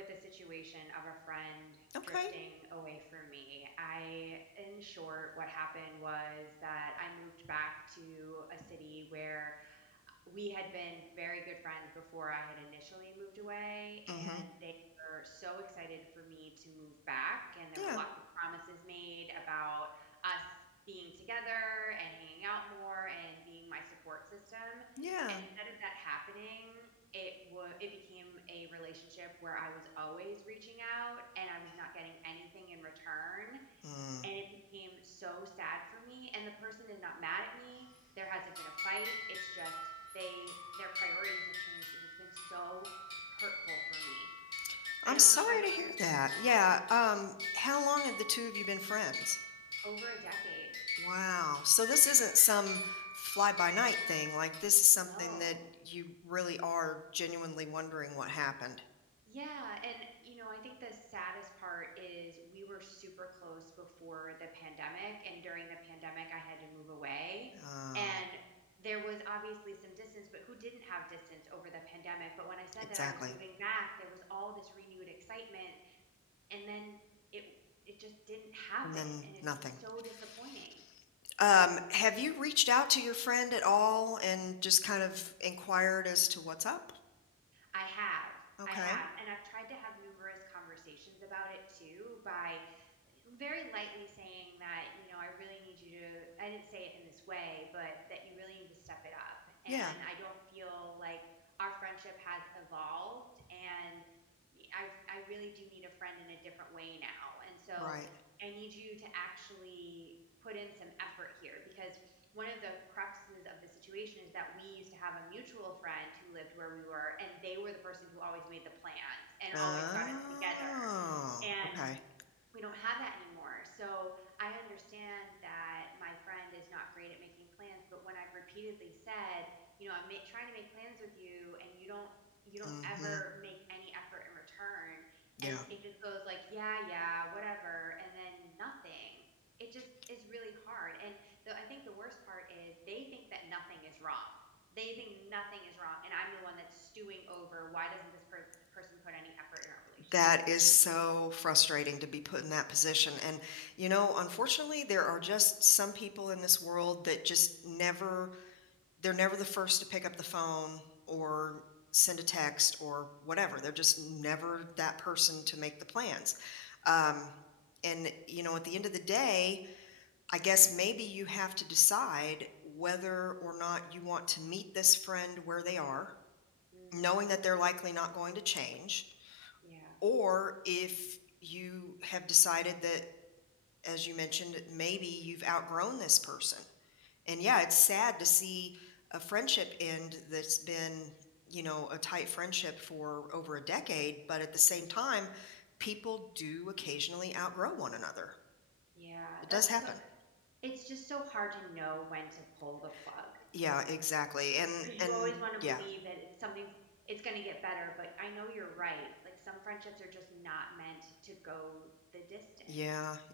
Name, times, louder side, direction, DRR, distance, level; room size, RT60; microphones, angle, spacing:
voice 1, 0.0-10.0 10.3-18.1 18.4-20.4 20.9-33.9 34.2-34.5 34.7-37.9 38.2-39.7 40.1-42.9 43.3-44.3 45.0-46.4 49.8-50.7 52.2-52.3 55.0-55.6 59.3-67.5 67.9-68.4 68.8-76.0 76.5-77.0 77.3-77.4 77.9-79.4 79.8-80.8 87.5-88.4 88.7-99.4 99.6-101.2 101.6-104.0 104.5-110.1 110.4-111.9 112.3-121.9 122.5-129.5 129.8-132.1 132.5-139.2 139.6-144.3 144.7-148.4 148.7-150.1 166.9-167.0 176.7-177.1 179.6-180.0 199.0-199.9 200.6-203.3 204.8-206.7 207.1-212.8, right 4 dB, 40° right, 3 dB, 0.4 m, -45 dB
voice 2, 1.9-2.3 14.1-14.4 17.8-18.0 25.0-25.4 33.8-34.2 44.6-49.4 51.0-55.6 55.8-58.9 67.6-68.1 73.0-73.3 78.8-79.8 80.5-80.6 81.4-86.8 88.6-89.0 99.7-100.0 107.8-108.1 119.5-121.4 121.7-121.9 132.6-133.2 135.4-135.6 150.1-158.6 159.0-160.8 161.1-161.6 161.9-167.3 167.8-176.1 176.9-179.5 180.0-181.2 181.4-183.0 183.8-186.6 187.3-191.1 191.5-198.4 199.5-199.8 203.5-205.3 205.6-205.8 212.7-213.3, left 10 dB, 85° left, 13 dB, 0.3 m, -33 dB
sound 1, 38.6-54.6, left 3 dB, 20° left, 1.1 m, -42 dB
7.5 x 4.9 x 2.6 m, 1.1 s
head